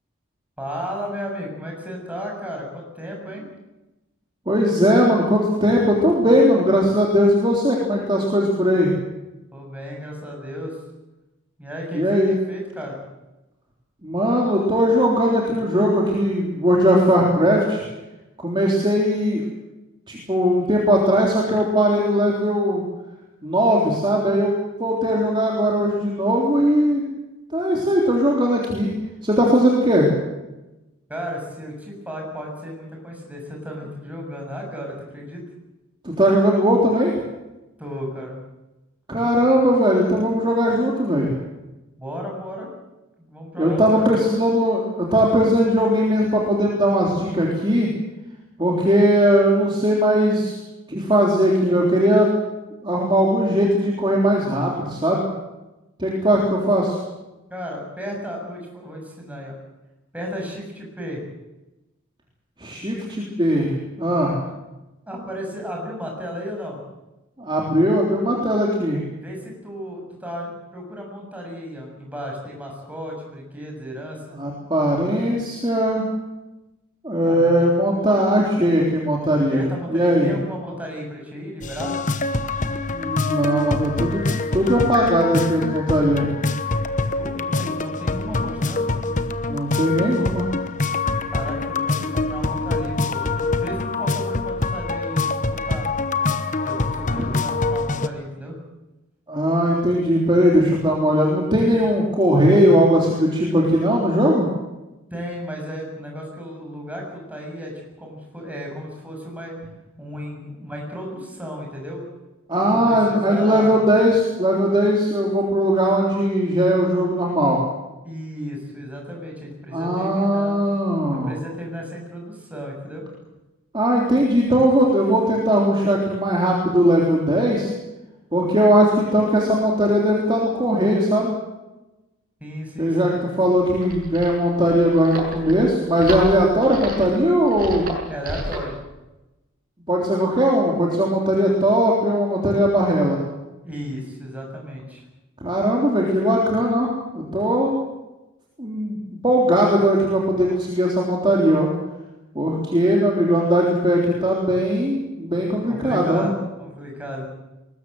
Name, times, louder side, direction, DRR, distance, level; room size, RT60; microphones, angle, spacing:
voice 1, 0.6-3.4 9.5-10.8 11.6-13.0 31.1-35.4 37.8-38.4 39.6-39.7 42.0-42.7 43.2-44.4 57.5-59.5 60.1-61.2 65.1-66.8 69.1-74.4 77.2-78.0 79.5-82.1 87.2-89.0 91.3-95.9 96.6-98.6 105.1-109.5 110.0-112.0 112.5-113.8 118.0-120.6 121.1-123.0 132.4-133.3 138.1-138.8 143.6-145.0 155.7-157.3, equal, 5° right, 0 dB, 7.0 m, -34 dB
voice 2, 4.5-8.9 11.9-12.3 14.0-17.9 18.4-19.4 20.1-22.8 23.4-27.0 27.5-28.9 29.2-30.1 36.0-37.2 39.1-41.3 43.6-47.9 48.6-50.6 50.9-52.3 52.8-55.2 56.0-57.0 62.6-64.3 67.4-69.0 74.4-76.0 77.0-79.6 79.9-80.3 82.9-86.3 89.5-90.5 97.2-97.3 99.3-104.5 112.5-117.6 119.7-121.3 123.7-127.7 128.3-131.3 132.8-137.8 139.9-143.2 145.4-147.7 148.6-149.0 149.2-151.7 152.4-156.3, equal, 20° right, -2 dB, 3.6 m, -19 dB
sound 1, 81.6-98.1, left 3 dB, 35° left, 1.1 m, -25 dB
sound 2, 133.5-138.7, right 1 dB, 40° right, 7.4 m, -32 dB
22.5 x 20.5 x 7.9 m, 1.0 s
head